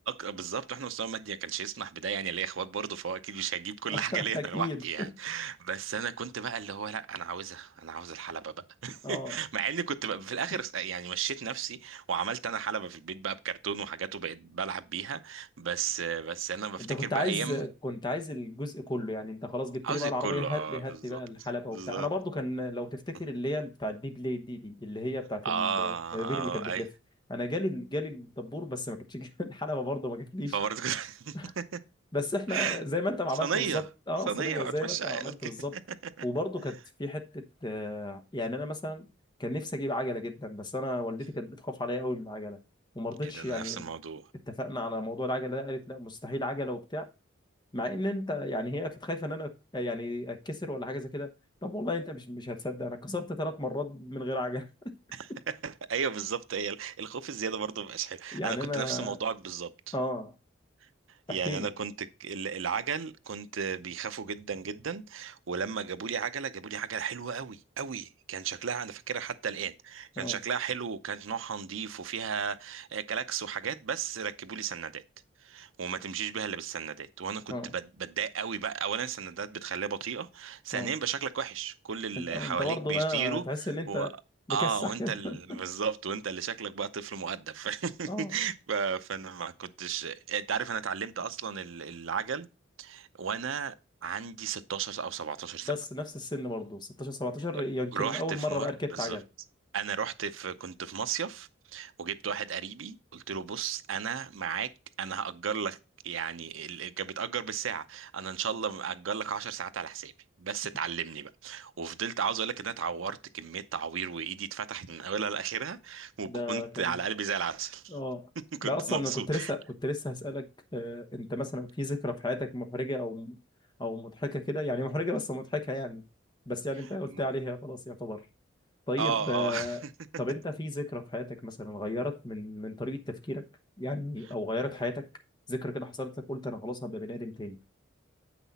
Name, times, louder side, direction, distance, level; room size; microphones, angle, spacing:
voice 1, 0.1-8.5 8.8-17.7 19.8-21.2 21.7-22.1 25.4-26.8 30.5-31.8 32.5-32.8 33.4-33.8 34.3-35.8 36.2-36.3 43.2-44.3 55.1-59.9 61.3-75.0 75.4-84.1 84.5-92.5 92.8-93.8 94.0-95.7 97.5-97.6 97.9-99.2 99.7-104.7 105.0-105.8 106.0-110.1 110.4-118.0 118.5-119.5 127.1-127.2 129.0-129.9, right 7 dB, 80° right, 0.6 m, -34 dB
voice 2, 3.9-4.8 9.0-9.4 16.8-26.9 27.3-30.6 31.3-31.5 32.1-35.7 36.2-39.1 39.4-42.6 42.9-43.9 44.5-47.1 47.7-51.3 51.6-54.9 58.3-59.2 59.9-60.3 61.3-61.7 70.2-70.4 77.5-77.7 80.7-80.9 82.1-84.1 84.5-85.6 88.1-88.3 95.7-99.2 116.3-116.9 117.9-118.3 118.6-120.5 120.7-123.4 123.8-126.0 126.5-128.3 128.9-129.8 130.2-133.4 133.8-135.1 135.5-137.6, left 1 dB, 20° left, 1.0 m, -34 dB
8.1 x 6.0 x 4.1 m
head